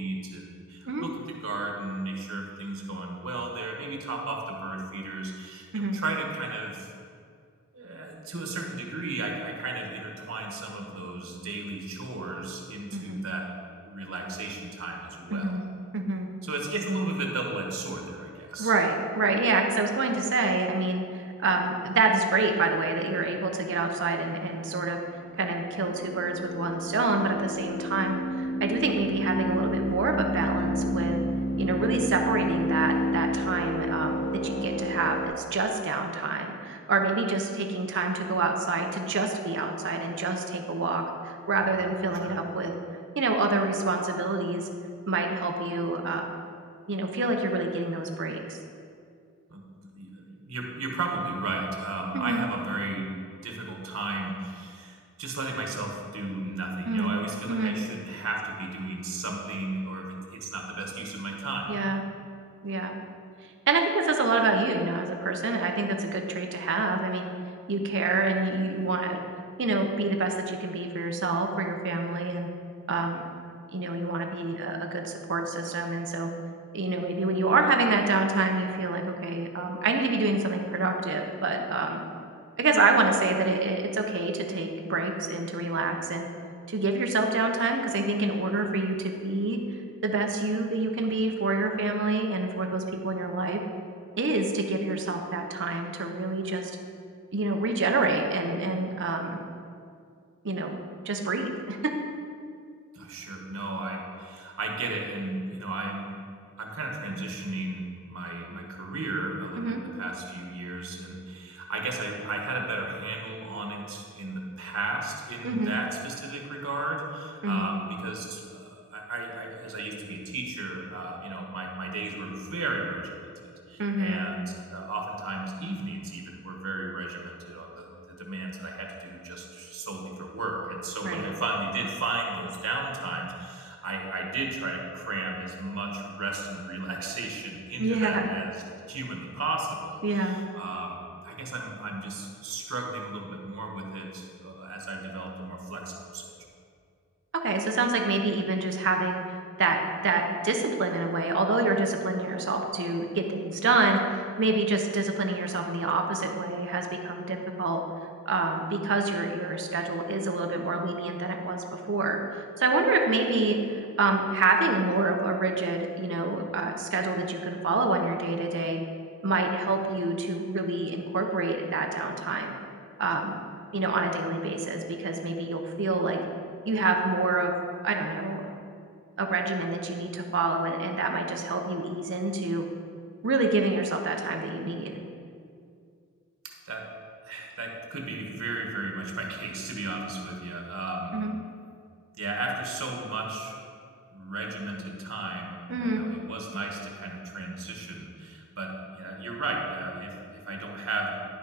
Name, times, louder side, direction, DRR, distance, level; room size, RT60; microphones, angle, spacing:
voice 1, 0.0-6.9 7.7-13.5 13.8-15.6 16.4-18.7 41.5-41.7 42.2-42.4 49.5-49.6 49.9-53.1 53.4-61.7 102.9-106.1 106.6-127.9 128.2-138.5 138.9-146.2 186.4-186.9 187.2-191.1 192.2-193.6 194.1-201.1, right 2 dB, 75° right, 1 dB, 1.4 m, -34 dB
voice 2, 15.3-15.6 15.9-16.3 18.6-25.0 25.4-31.2 31.6-42.7 43.2-44.7 45.1-46.3 46.9-48.6 52.1-52.4 56.9-57.1 57.5-57.7 61.7-62.0 62.6-63.0 63.7-67.3 67.7-69.2 69.6-72.5 72.9-73.2 73.7-76.3 76.7-82.0 82.6-86.3 86.7-89.6 90.0-93.6 94.2-96.7 97.3-99.4 100.4-100.7 101.0-101.9 109.6-109.8 115.4-115.7 117.4-117.7 123.8-124.3 131.0-131.3 137.8-138.3 140.0-140.4 147.3-149.2 149.6-154.0 154.4-157.8 158.3-162.2 162.6-168.8 169.2-172.5 173.0-173.4 173.7-176.2 176.6-177.5 177.8-178.4 179.2-182.7 183.2-185.0 191.1-191.3 195.7-196.0, right 3 dB, 60° right, 5 dB, 0.9 m, -27 dB
sound 1, 25.2-35.3, equal, 40° left, 1.9 m, -30 dB
11.0 x 5.9 x 4.9 m, 2.3 s
head